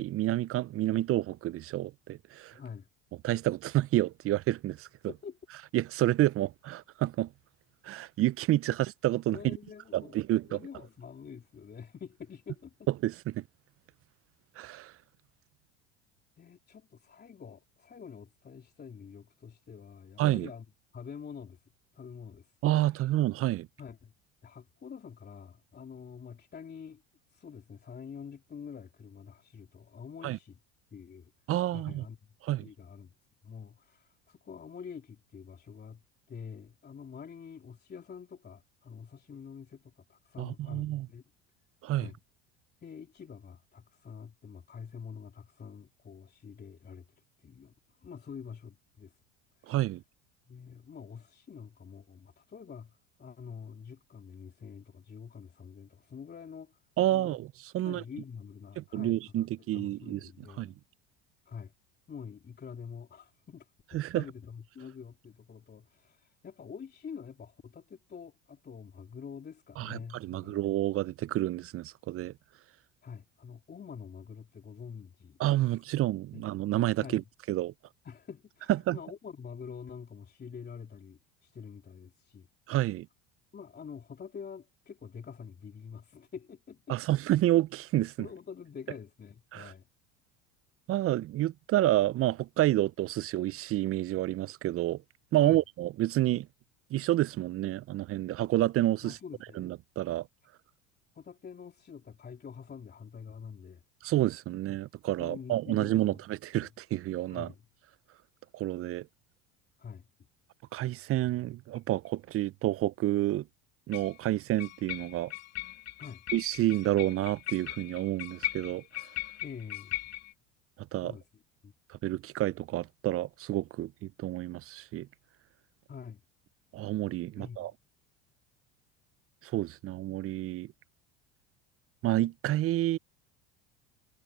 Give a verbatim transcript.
南か南東北でしょうって、はい。もう大したことないよって言われるんですけど、いや、それでも、あの、雪道走ったことないですからっていうような、寒いですよね。そうですね。で、ちょっと最後、最後にお伝えしたい魅力としては、やはい。はりあの食べ物です。食べ物です。ああ、食べ物、はい。はい。八甲田山から、あのまあ、北に、そうですね、さん、よんじゅっぷんぐらい車で走ると、青はい。森市っていう、ああ、はい、あのはい。市があるんですけども、そこは青森駅っていう場所があって、あの周りにお寿司屋さんとか、あのお刺身のお店とかたくさあんあるんですね。あ、はい。はい。で、市場がたくさんあって、まあ、海鮮物がたくさんこう仕入れられてるっていうような、まあ、そういう場所です。はい。で、まあ、お寿司なんかも、まあ、例えば、あの、じゅっ貫でにせんえんとか、じゅうご貫でさんぜんえんとか、そのぐらいの、あああ、の、そんなにかなりリーズナブルな、結構はい、価良心的格で楽しめですね。るんで、はい。はい。もういくらでも食べて楽しめますよっていうところと、やっぱ美味しいのはやっぱホタテと、あとマグロですかああ、やっね。ぱりマグロが出てくるんですね、そこで。はい。あの、大間のマグロってご存知ああ、もちですか？ろん、あの、名前だけではい。すけど。まあ、大間のマグロなんかも仕入れられたりしてるみたいですし、はい。まあ、あの、ホタテは結構でかさにビビりますね。あ、そんなに大きいんですね。ホタテでかいですね。はい。まあ、言ったら、まあ、北海道ってお寿司美味しいイメージはありますけど、まあ、はい。もう別に一緒ですもんね、あの辺で。函館のお寿あ、司そうですね。食べるんだったら。ホタテのお寿司だったら海峡挟んで反対側なんで、そうですよね。だから、まあ、海同じものを食べてるっていうようなはい。ところで、はい。やっぱ海鮮、やっぱこっち東北の海鮮っていうのがはい。美味しいんだろうなっていうふうには思うんですけど、ええ、またそうですね。食べる機会とかあったらすごくいいと思いますし、はい。青森、また、ぜひ。そうですね、青森、まあ一回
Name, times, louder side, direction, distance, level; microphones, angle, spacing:
voice 1, 0.0-2.5 3.2-4.9 5.7-7.3 7.8-9.6 9.9-10.6 13.0-13.4 14.6-14.9 20.2-20.5 22.6-23.7 30.2-30.4 31.5-32.0 32.4-32.7 40.4-41.1 41.8-42.1 49.7-50.0 57.0-57.5 57.7-58.0 58.8-60.7 63.9-64.2 69.8-72.3 75.4-77.2 77.5-77.7 78.7-79.0 82.7-83.1 86.9-88.1 89.5-89.7 90.9-95.0 95.3-96.5 96.9-99.2 99.6-100.3 104.0-107.5 108.5-109.1 110.7-113.5 113.9-115.3 116.3-118.8 120.8-121.2 121.9-123.9 124.2-125.1 126.7-127.7 129.4-130.7 132.0-133.0, right 15 dB, 45° right, 0.7 m, -29 dB
voice 2, 2.5-2.9 5.1-5.4 8.7-8.8 9.3-12.9 16.4-20.7 20.9-21.6 21.9-22.5 23.8-24.1 24.4-27.0 27.3-30.6 30.9-31.3 31.7-32.2 32.6-33.2 33.4-36.0 36.3-41.2 42.0-42.2 42.8-47.1 47.4-49.2 49.6-49.9 50.5-56.8 57.1-57.4 57.8-60.7 61.5-61.7 62.1-70.6 73.0-75.7 76.3-76.4 77.0-77.2 78.0-82.5 83.5-87.0 88.2-89.8 95.4-95.6 99.0-99.7 101.1-103.8 105.2-106.2 106.6-106.7 107.3-107.7 109.8-110.1 116.0-116.2 119.4-120.0 121.0-121.2 121.6-121.7 125.9-126.2 127.4-127.7, left 6 dB, 30° left, 3.4 m, -46 dB
sound 1, 111.8-111.9 113.9-114.2 114.6-120.3, left 14 dB, 50° left, 2.3 m, -39 dB
hypercardioid pair, 80°, 33 cm